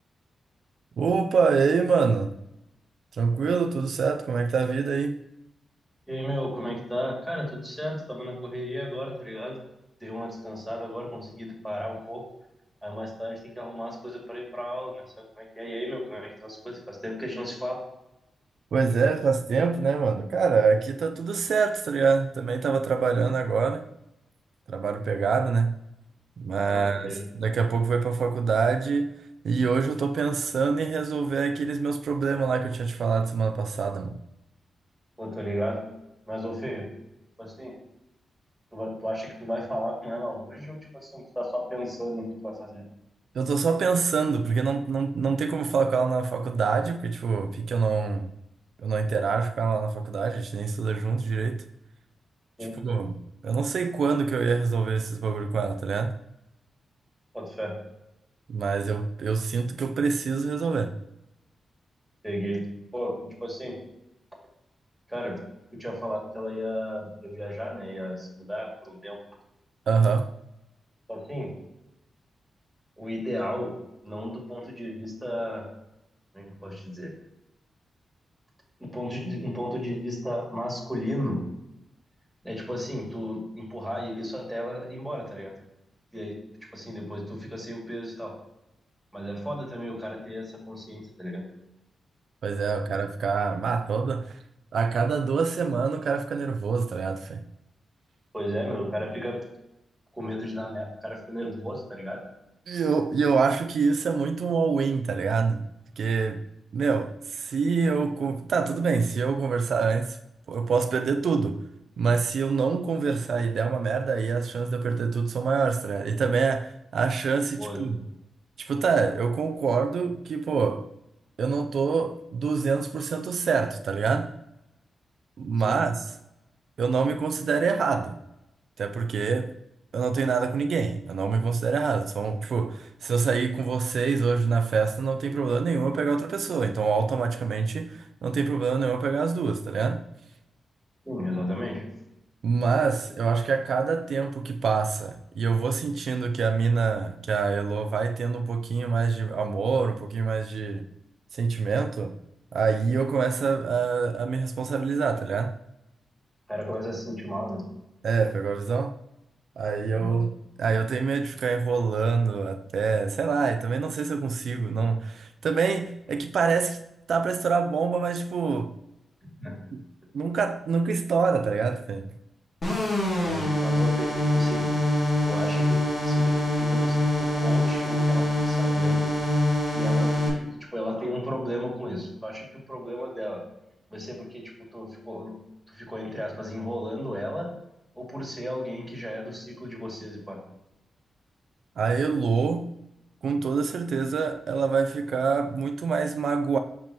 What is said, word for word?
Opa, e aí, mano? Tranquilo? Tudo certo? Como é que tá a vida aí? E aí, meu, como é que tá? Cara, tudo certo, tava na correria agora, tá ligado? Dei uma descansada agora, consegui parar um pouco. Aí mais tarde tem que arrumar as coisas pra ir pra aula, né? Sabe como é que é? E aí, meu, como é que estão as coisas? Faz tempo que a gente não se fala. Pois é, faz tempo, né, mano? Cara, aqui tá tudo certo, tá ligado? Também tava trabalhando agora, trabalho pegado, né? Pode Mas crer. daqui a pouco vou pra faculdade e hoje eu tô pensando em resolver aqueles meus problemas lá que eu tinha te falado semana passada, mano. Pô, tô ligado. Mas, ô, Fê, tipo assim, tu, vai- tu acha que tu vai falar com ela hoje ou, tipo assim, tu tá só pensando no que tu vai fazer? Eu tô só pensando, porque não, não, não tem como falar com ela na faculdade, porque, tipo, o que que eu não, eu não interajo com ela lá na faculdade, a gente nem estuda junto direito. Tipo, Sim, eu não sei quando que eu ia resolver esses bagulho com ela, tá ligado? boto fé. Mas eu, eu sinto que eu preciso resolver. Peguei. Pô, tipo assim, cara, tu tinha falado que ela ia, ia viajar, né? Ia se mudar por um tempo. Aham. Então, assim, o ideal, não do ponto de vista, como é que eu posso te dizer? Um ponto de, um ponto de vista masculino, é tipo assim, tu empurrar isso até ela ir embora, tá ligado? E aí, tipo assim, depois tu fica sem o peso e tal. Mas é foda também o cara ter essa consciência, tá ligado? Pois é, o cara ficar. Ah, toda. A cada duas semanas o cara fica nervoso, tá ligado, Fê? Pois é, meu, o cara fica com medo de dar merda, o cara fica nervoso, tá ligado? E eu, e eu acho que isso é muito um all-in, tá ligado? Porque, meu, se eu. con- Tá, tudo bem, se eu conversar antes, eu posso perder tudo. Mas se eu não conversar e der uma merda, aí as chances de eu perder tudo são maiores, tá ligado? E também a, a chance, tipo. Pô, Tipo, tá, eu concordo que, pô, eu não tô duzentos por cento certo, tá ligado? sim, Mas eu não me considero errado. Até porque eu não tenho nada com ninguém. Eu não me considero errado. Só, tipo, se eu sair com vocês hoje na festa, não tem problema nenhum eu pegar outra pessoa. Então, automaticamente, não tem problema nenhum eu pegar as duas, tá ligado? sim, exatamente. Mas eu acho que a cada tempo que passa e eu vou sentindo que a mina, que a Elo vai tendo um pouquinho mais de amor, um pouquinho mais de sentimento, aí eu começo a, a, a me responsabilizar, tá ligado? O cara começa a se sentir mal, né? É, pegou a visão? Aí Uhum. eu, aí eu tenho medo de ficar enrolando até, sei lá, e também não sei se eu consigo, não. Também é que parece que tá pra estourar bomba, mas tipo, nunca, nunca estoura, tá ligado? Fê? Mas, ô, Fê, tipo assim, tu acha que significa você ter um monte que ela fique sabendo e ela, tipo, ela tem um problema com isso. Tu acha que o problema dela vai ser porque, tipo, tu ficou, tu ficou, entre aspas, enrolando ela ou por ser alguém que já é do ciclo de vocês e pá? A Elo, com toda certeza, ela vai ficar muito mais magoada.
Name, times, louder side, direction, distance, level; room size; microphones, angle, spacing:
voice 1, 1.0-2.4 3.1-5.2 18.7-23.9 24.7-25.7 26.4-29.1 29.4-34.2 43.3-48.3 48.8-51.6 52.8-53.2 53.4-56.1 58.5-60.9 69.9-70.3 92.4-94.4 94.7-97.4 102.7-105.7 106.0-106.4 106.7-110.2 110.5-111.6 112.0-118.0 118.6-120.8 121.4-124.3 125.4-126.0 126.8-128.2 128.8-129.5 129.9-140.0 142.4-150.9 151.3-152.2 152.5-155.5 158.0-159.0 159.6-160.3 160.6-166.8 167.1-168.7 169.7-169.8 170.1-172.1 191.8-192.7 193.2-196.6, right 5 dB, 75° right, 0.4 m, -25 dB
voice 2, 6.1-9.6 10.0-12.3 12.8-15.0 15.4-17.8 26.7-27.2 35.2-35.8 36.3-36.9 37.4-37.7 38.7-42.8 52.6-52.8 57.3-57.8 62.2-62.6 62.9-63.8 65.1-65.4 65.7-69.2 71.1-71.5 73.0-73.8 74.0-75.7 76.3-77.1 78.8-81.5 82.4-85.5 86.1-86.4 86.7-88.3 89.1-91.4 98.3-99.4 100.1-102.2 117.6-118.0 125.6-125.8 141.0-141.9 156.5-157.7 159.9-160.2 169.2-169.6 170.0-170.1 173.2-174.7 175.2-179.1 179.7-183.4 183.9-185.3 185.7-187.5 188.0-190.4, equal, 5° right, 2.4 m, -34 dB
sound 1, 172.6-180.3, left 1 dB, 45° left, 2.4 m, -24 dB
6.9 x 5.3 x 2.9 m
cardioid pair, 85°, 0 cm